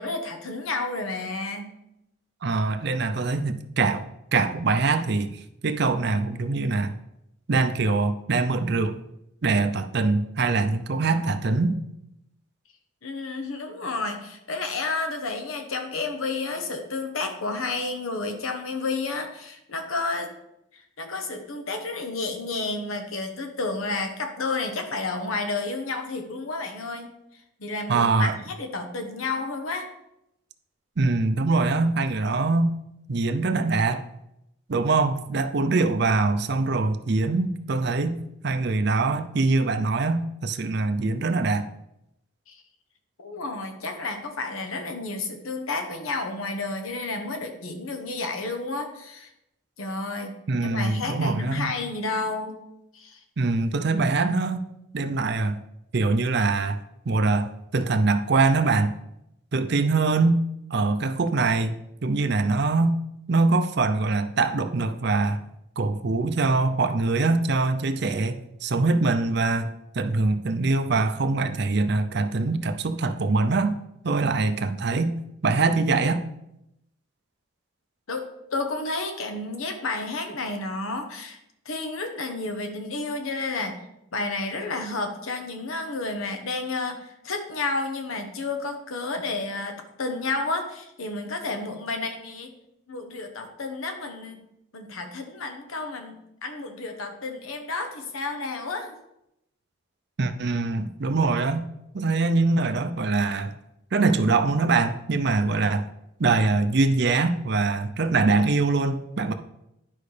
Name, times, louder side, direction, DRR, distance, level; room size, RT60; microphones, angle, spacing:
voice 1, 0.0-1.7 13.0-20.3 20.7-27.1 27.6-29.9 42.5-42.6 43.2-49.3 49.8-50.3 50.6-52.6 52.9-53.2 78.1-78.3 78.5-81.4 81.6-83.8 84.1-92.5 92.9-94.4 94.7-98.9, left 3 dB, 90° left, 6 dB, 1.0 m, -31 dB
voice 2, 2.4-4.1 4.3-6.9 7.5-9.0 9.4-11.8 27.9-28.4 31.0-32.7 33.1-34.0 34.7-41.7 50.5-51.7 53.4-54.7 54.9-55.6 55.9-58.9 59.5-60.4 60.7-63.0 63.3-65.4 65.8-73.7 74.0-75.2 75.4-76.2 100.2-101.6 101.9-103.5 103.9-105.9 106.2-109.3, right 3 dB, 55° right, 9 dB, 0.5 m, -23 dB
10.5 x 5.3 x 3.3 m, 0.84 s
head